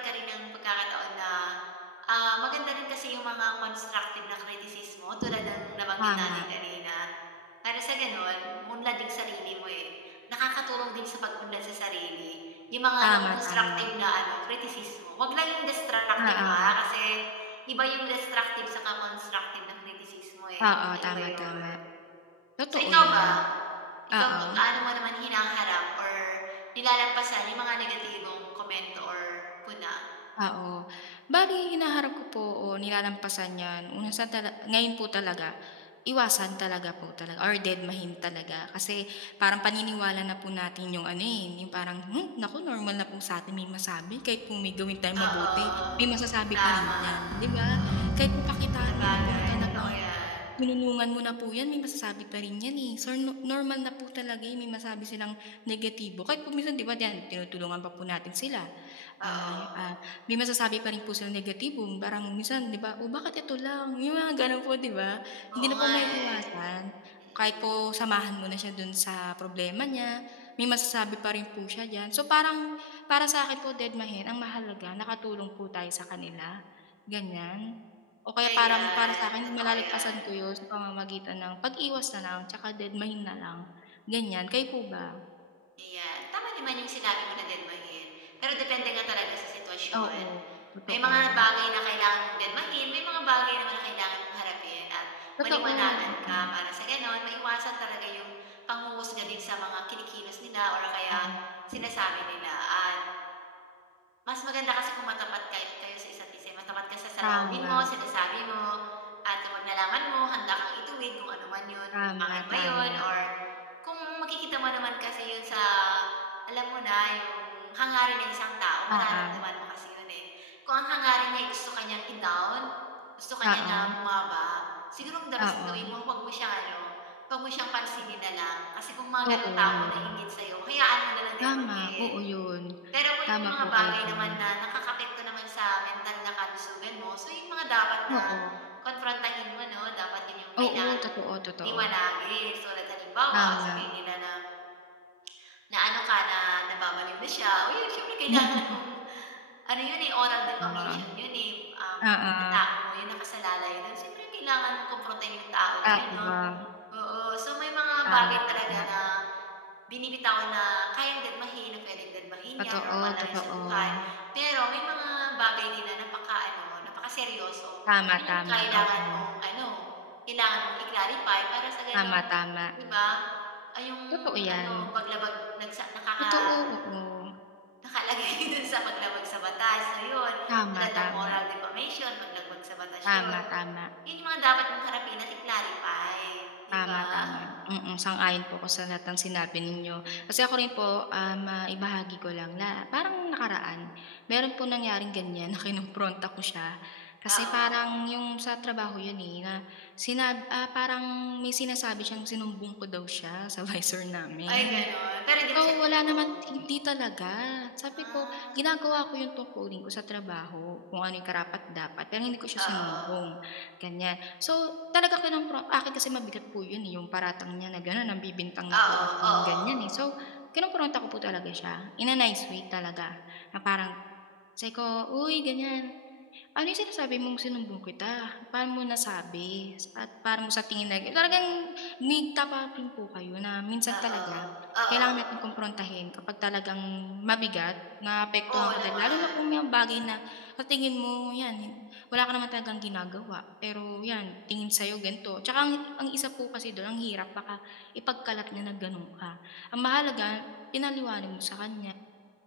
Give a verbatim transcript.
ka rin ng pagkakataon na, ah, maganda rin kasi yung mga constructive na kritisismo tulad ng nabanggit natin Tama. kanina. Para sa gano'n, umunlad yung sarili mo, eh. Nakakatulong din sa pag-unlad sa sarili yung mga Tama, tama. constructive na ano, kritisismo. Wag lang yung destructive, Oo. ha, kasi iba yung destructive saka constructive na kritisismo, eh, Oo, magkaiba tama, yun. tama. So, Totoo ikaw ba? 'yan. Ikaw ba, Oo. paano mo naman hinaharap or nilalampasan yung mga negatibong komento or puna? Oo. Bale hinaharap ko po o nilalampasan 'yan, una sa tala ngayon po talaga, iwasan talaga po talaga or dedmahin talaga. Kasi parang paniniwala na po natin yung ano, eh, yung parang, "Hmm, naku normal na po sa'tin may masabi kahit po may gawin tayong mabuti, may Oo, masasabi pa rin tama. 'yan." 'Di ba? Kahit po pakitaan mo na po na Sabagay, totoo talagang yan. tinulungan mo na po 'yan, may masasabi pa rin 'yan, eh. So, no normal na po talaga, eh, may masabi silang negatibo kahit po minsan 'di ba diyan tinutulungan pa po natin sila. Ay, ah, Oo. may masasabi pa rin po silang negatibo parang minsan 'di ba, "Oh, bakit ito lang?" Yung mga gano'n po 'di ba? Hindi Oo na po nga, eh. maiiwasan. Kahit po samahan mo na siya dun sa problema niya, may masasabi pa rin po siya diyan. So, parang para sa'kin po dedmahin ang mahalaga nakatulong po tayo sa kanila, ganyan. O kaya parang para Ayan, sa'kin totoo yan. malalagpasan ko yun sa pamamagitan ng pag-iwas na lang tsaka dedmahin na lang, ganyan. Kayo po ba? Ayan, tama naman yung sinabi mo na dedmahin. Pero depende nga talaga sa sitwasyon. Oo, May mga totoo. bagay na kailangan mong dedmahin, may mga bagay naman na kailangan mong harapin at Totoo, maliwanagan ka oo. para sa gano'n maiwasan talaga yung panghuhusga din sa mga kinikilos nila or kaya Oo. sinasabi nila at mas maganda kasi kung matapat kayo kayo sa isa't isa, eh, matapat ka sa saloobin mo, Tama. sinasabi mo, at kapag nalaman mo handa kang ituwid kung ano man yun, kung Tama, pangit ba yun tama. or kung makikita mo naman kasi yun sa alam mo na yung hangarin ng isang tao Oo. mararamdaman mo kasi yun, eh. Kung ang hangarin niya ay gusto ka niyang i-down, gusto ka niya na Oo. bumaba, siguro ang the best gawin Oo. mo wag mo siyang ano, wag mo siyang pansinin na lang. Kasi kung mga gano'ng tao na Oo. inggit sa'yo hayaan mo na lang Tama, oo dedmahin. yun. Pero kung yung Tama po mga kayo bagay naman diyan. na nakakaapekto naman sa mental na kalusugan mo, so yung mga dapat na Oo. komprontahin mo 'no, dapat yun yung Oo, kailangan mong totoo, totoo. liwanagin. Tulad halimbawa Tama. sabihin nila na na ano ka, na nababaliw na siya, o yun siyempre kailangan mong ano yun, eh, oral Oo. defamation yun, eh, um, Oo. pagkatao mo yung nakasalalay dun. Siyempre kailangan mong kumprontahin yung tao na yun 'no. Oo. Oo, so may mga Tama, bagay talaga tama. na binibitaw na kayang dedmahin, na puwedeng dedmahin 'yan, normal Totoo, lang yan sa buhay. totoo. Pero may mga bagay din na napaka-ano, napakaseryoso, Tama, yun yung tama, kailangan mong oo. ano, kailangan mong i-clarify para sa Tama, gano'n tama. 'di ba, ay yung Totoo ano, 'yan. paglabag nagsa nakaka Totoo, oo. nakalagay dun sa paglabag sa batas, so yun, Tama, tulad ng tama. moral defamation, paglabag sa batas yun. Tama, tama. Yun yung mga dapat mong harapin at i-clarify, 'di ba? Tama, tama. Mm, sang-ayon po ako sa lahat ng sinabi ninyo. Kasi ako rin po, ah, maibahagi ko lang na parang nakaraan, meron po nangyaring ganyan na kinompronta ko siya. Kasi Oo. parang yung sa trabaho yun, eh, na sinab ah, parang may sinasabi siyang sinumbong ko daw siya sa visor Ay namin. gano'n, pero hindi mo siya So, wala naman sinumbong? hindi talaga. Sabi ko Ah. ginagawa ko yung tungkulin ko sa trabaho, kung ano yung karapat-dapat, pero hindi ko siya sinumbong, Oo. ganyan. So, talagang kinompron akin kasi mabigat po yun, eh, yung paratang niya na gano'n, nambibintang na po Oo, ako ng ganyan, eh. oo. So, kinompronta ko po talaga siya, in a nice way talaga, na parang sabi ko, "Uy ganyan, ano yung sinasabi mong sinumbong kita? Paano mo nasabi? At paano mo sa tingin nag" talagang may tapatin po kayo na minsan talaga Oo, kailangan nating oo. kumprontahin kapag talagang mabigat, naapektuhan Oo ka dahil lalo na kung may naman. bagay na sa tingin mo 'yan, wala ka naman talagang ginagawa, pero 'yan tingin sa'yo gan'to. Tsaka ang ang isa po kasi dun ang hirap baka ipagkalat niya na gano'n ka. Ang mahalaga pinaliwanag mo sa kanya.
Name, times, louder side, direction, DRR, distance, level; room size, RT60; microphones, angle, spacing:
voice 1, 0.0-1.6 2.1-7.1 7.6-12.4 12.7-20.7 20.9-21.8 22.7-23.4 24.2-30.1 45.1-46.0 46.5-47.2 47.7-48.1 48.9-50.5 59.2-59.7 65.5-66.4 67.2-67.4 78.4-79.3 79.6-80.1 85.8-90.3 90.9-101.3 101.7-103.0 104.3-108.9 109.2-113.3 113.8-122.7 123.2-124.6 124.9-126.9 127.3-131.5 131.7-132.1 132.9-138.3 138.8-141.1 141.6-144.4 145.4-152.0 152.5-156.3 156.9-159.5 159.9-167.8 168.2-169.8 170.3-172.2 172.8-173.2 173.7-176.6 177.8-183.4 184.1-187.5 197.3-197.7 204.5-205.7 206.0-206.3 207.9-208.5 212.6-213.1 218.7-219.6 233.9-234.4 234.7-235.1 238.5-239.3, right 4 dB, 85° right, 2 dB, 1.7 m, -31 dB
voice 2, 6.0-6.4 13.0-13.8 16.2-16.7 20.6-21.8 22.6-23.2 24.1-24.6 30.4-45.7 46.0-50.2 50.6-76.6 77.1-77.7 78.2-85.2 89.9-90.4 90.9-91.4 95.5-96.5 101.1-101.4 107.2-107.9 111.9-113.0 118.9-119.4 123.4-123.9 125.4-125.9 129.2-130.1 131.4-132.9 133.3-134.4 138.1-138.5 140.6-141.9 143.3-143.8 148.3-148.5 150.6-151.1 152.0-152.6 155.8-156.7 158.0-158.4 158.7-158.9 162.7-164.0 167.9-169.2 171.9-172.7 174.2-174.9 176.3-177.4 180.5-181.4 183.0-183.9 186.7-204.8 205.5-224.0 224.6-225.9 226.3-234.5 234.9-237.7 238.0-250.5 250.7-251.9, left 6 dB, 65° left, 14 dB, 0.5 m, -31 dB
sound 1, 44.8-49.6, equal, 20° right, 1.6 m, -31 dB
12.0 x 9.6 x 6.8 m, 2.5 s
head